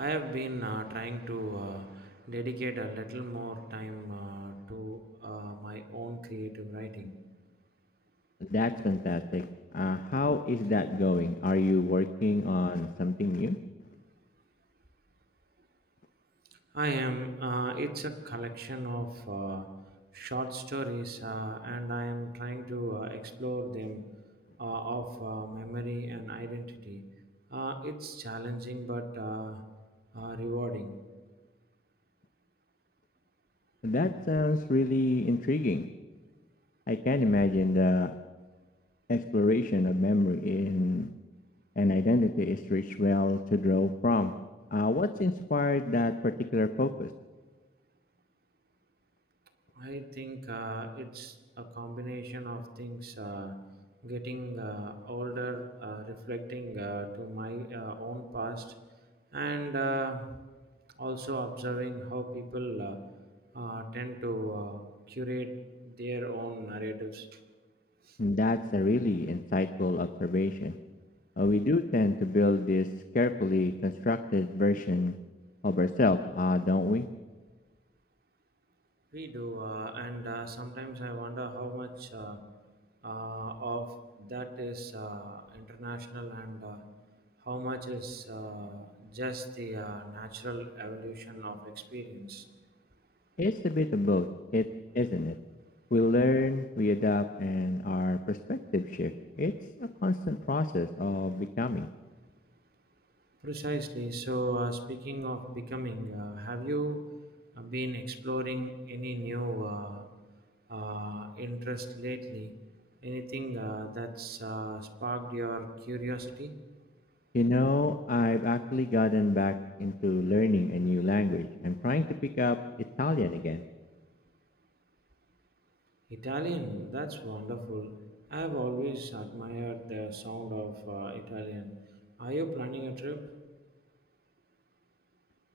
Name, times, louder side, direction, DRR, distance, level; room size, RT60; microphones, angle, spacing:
voice 1, 0.0-7.1 16.7-19.7 20.1-24.1 24.6-27.0 27.5-29.6 30.1-30.9 49.7-53.5 54.0-58.7 59.3-60.3 61.0-63.0 63.5-65.6 65.8-67.3 68.0-68.2 79.1-82.4 83.0-83.9 84.2-86.8 87.4-92.5 103.4-107.0 107.5-110.1 110.7-112.5 113.0-116.5 126.1-128.0 128.3-131.7 132.2-133.2, right 1 dB, 60° right, 6 dB, 2.1 m, -36 dB
voice 2, 8.4-13.6 33.8-35.9 36.9-38.3 39.1-41.1 41.8-47.1 68.2-70.8 71.4-75.2 75.6-77.1 93.4-95.4 95.9-101.9 117.3-123.6, left 2 dB, 50° left, 11 dB, 0.8 m, -28 dB
25.0 x 19.5 x 6.8 m, 1.4 s
head